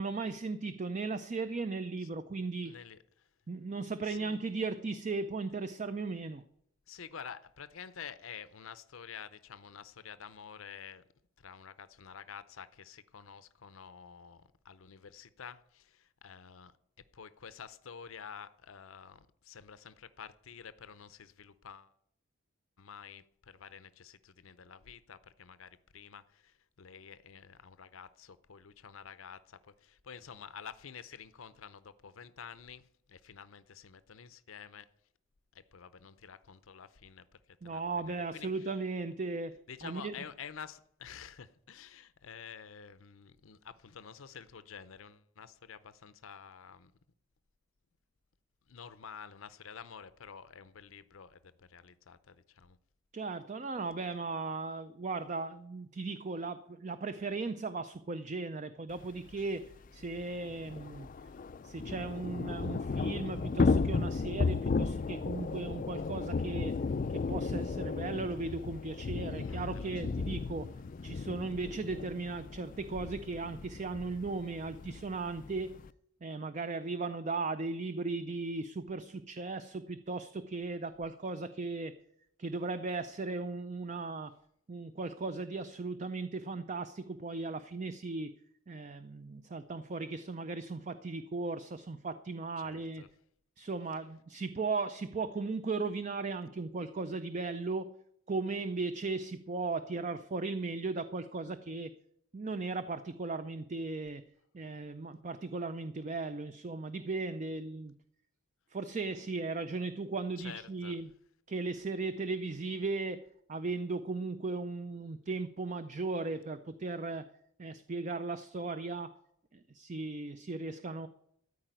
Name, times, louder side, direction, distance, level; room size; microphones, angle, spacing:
voice 1, 0.0-2.7 3.5-6.4 37.6-39.5 39.8-40.1 53.1-61.1 61.6-66.8 67.1-70.8 71.0-75.8 76.2-81.9 82.4-84.3 84.7-88.3 88.7-93.0 93.6-98.0 98.3-101.9 102.3-104.2 104.5-107.9 108.7-111.1 111.5-117.3 117.6-119.1 119.5-121.1, right 3 dB, 35° right, 0.4 m, -37 dB
voice 2, 2.6-3.3 4.0-4.4 6.9-11.0 11.4-16.7 17.1-21.9 22.8-34.9 35.5-38.8 39.7-46.9 48.7-52.8 69.4-70.0 71.1-71.3 92.6-93.1 110.4-111.0, left 7 dB, 75° left, 0.6 m, -49 dB
Thunder / Rain, 59.3-59.4 59.6-59.7 60.0-75.9, left 4 dB, 40° left, 0.3 m, -34 dB
13.5 x 4.8 x 8.9 m
head